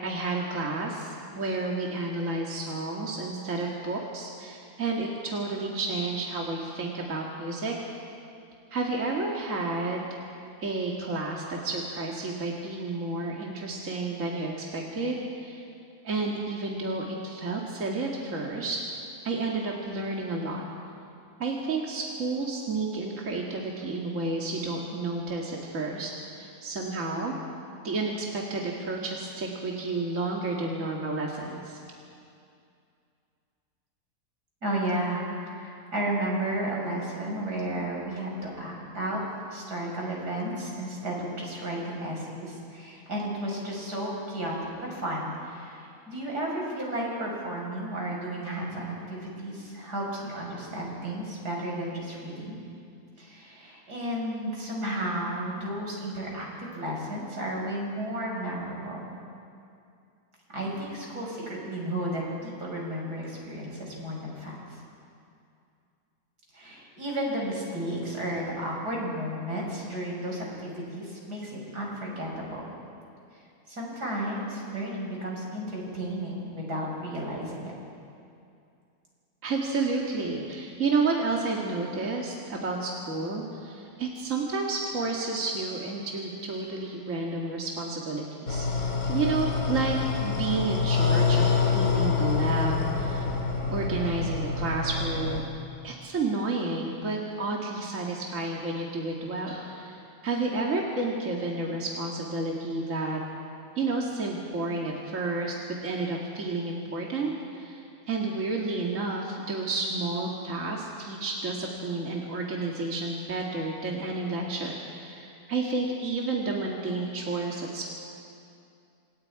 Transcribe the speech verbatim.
I had a class where we analyzed songs instead of books, and it totally changed how I think about music. Have you ever had a class that surprised you by being more interesting than you expected? And even though it felt silly at first, I ended up learning a lot. I think schools sneak in creativity in ways you don't notice at first. Somehow, the unexpected approaches stick with you longer than normal lessons. Oh, yeah. I remember a lesson where we had to act out historical events instead of just writing essays, and it was just so chaotic but fun. Do you ever feel like performing or doing hands on activities helps you understand things better than just reading? And somehow, those interactive lessons are way more memorable. I think schools secretly know that people remember experiences more than facts. Even the mistakes or the awkward moments during those activities makes it unforgettable. Sometimes learning becomes entertaining without realizing it. Absolutely. You know what else I've noticed about school? It sometimes forces you into totally random responsibilities. You know, like being in charge of cleaning the lab, organizing the classroom. It's annoying, but oddly satisfying when you do it well. Have you ever been given a responsibility that, you know, seemed boring at first, but ended up feeling important? And weirdly enough, those small tasks teach discipline and organization better than any lecture. I think even the mundane chores at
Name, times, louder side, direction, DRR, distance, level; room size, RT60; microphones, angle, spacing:
voice 1, 0.0-7.8 8.7-10.1 10.6-15.6 16.0-18.8 19.2-20.6 21.4-26.1 26.4-27.3 27.8-31.8 79.4-90.0 90.2-93.3 93.7-95.4 95.8-103.2 103.8-105.6 105.8-107.8 108.1-118.0, right 3 dB, 55° right, -2 dB, 2.4 m, -31 dB
voice 2, 34.6-35.2 35.5-39.2 39.5-52.6 53.2-59.2 60.5-64.8 66.5-72.6 73.7-77.7, right 1 dB, 85° right, -3 dB, 6.1 m, -33 dB
sound 1, 88.5-95.4, left 5 dB, 50° left, 2.6 m, -26 dB
27.5 x 27.0 x 4.8 m, 2.5 s
omnidirectional pair, 1.7 m